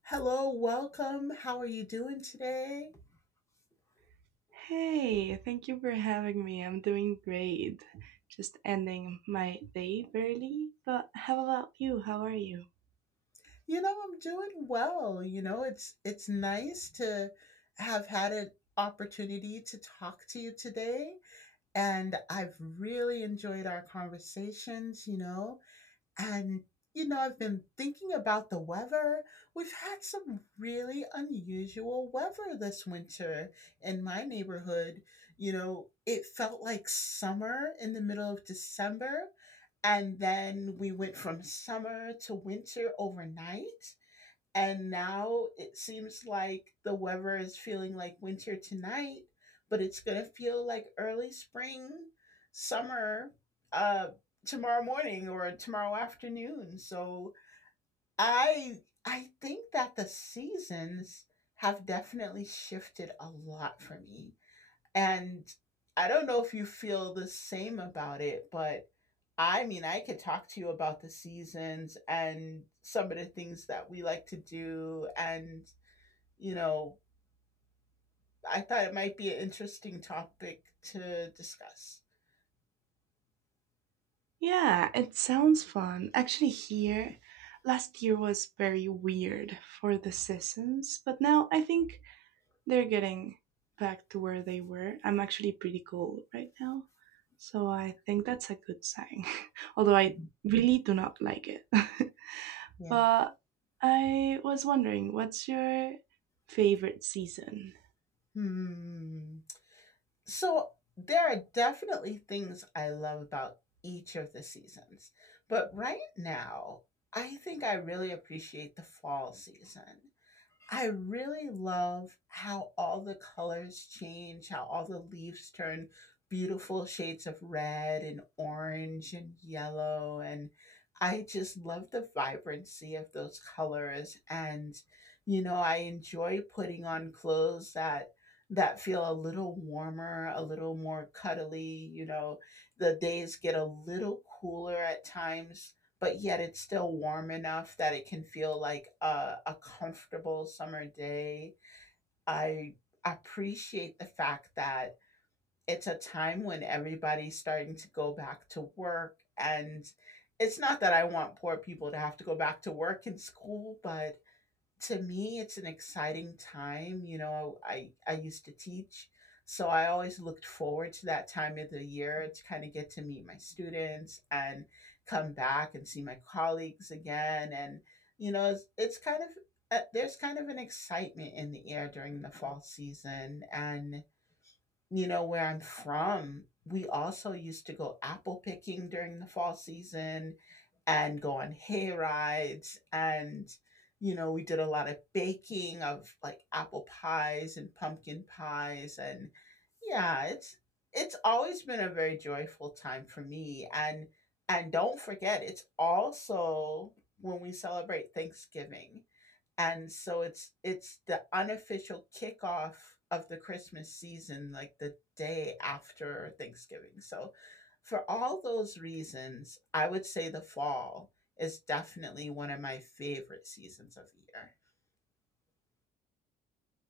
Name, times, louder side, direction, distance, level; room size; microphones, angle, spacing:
voice 1, 0.0-3.0 13.4-18.5 18.8-26.6 26.9-46.6 46.8-53.3 53.7-54.1 54.4-57.6 58.2-61.2 61.6-65.4 66.0-68.8 69.4-75.6 76.4-76.9 78.4-80.5 80.8-82.0 100.1-100.3 102.8-103.0 108.3-109.4 109.7-109.9 110.3-110.7 111.0-113.5 113.8-116.8 117.1-120.0 120.3-138.1 138.5-145.7 146.0-151.9 152.3-152.7 153.0-154.9 155.7-159.1 159.4-164.2 164.8-179.3 179.7-184.0 184.9-193.6 194.0-199.5 199.8-200.6 200.9-204.1 204.5-206.9 207.2-209.0 209.6-214.9 215.2-221.1 221.4-224.1 224.3-224.5, left 2 dB, 15° left, 0.9 m, -36 dB
voice 2, 4.6-7.8 8.4-12.6 84.4-92.1 92.7-93.3 93.8-96.8 97.4-100.2 100.4-103.3 103.8-106.0 106.5-107.7, right 11 dB, 80° right, 0.4 m, -31 dB
3.4 x 2.6 x 2.3 m
cardioid pair, 110°, 17 cm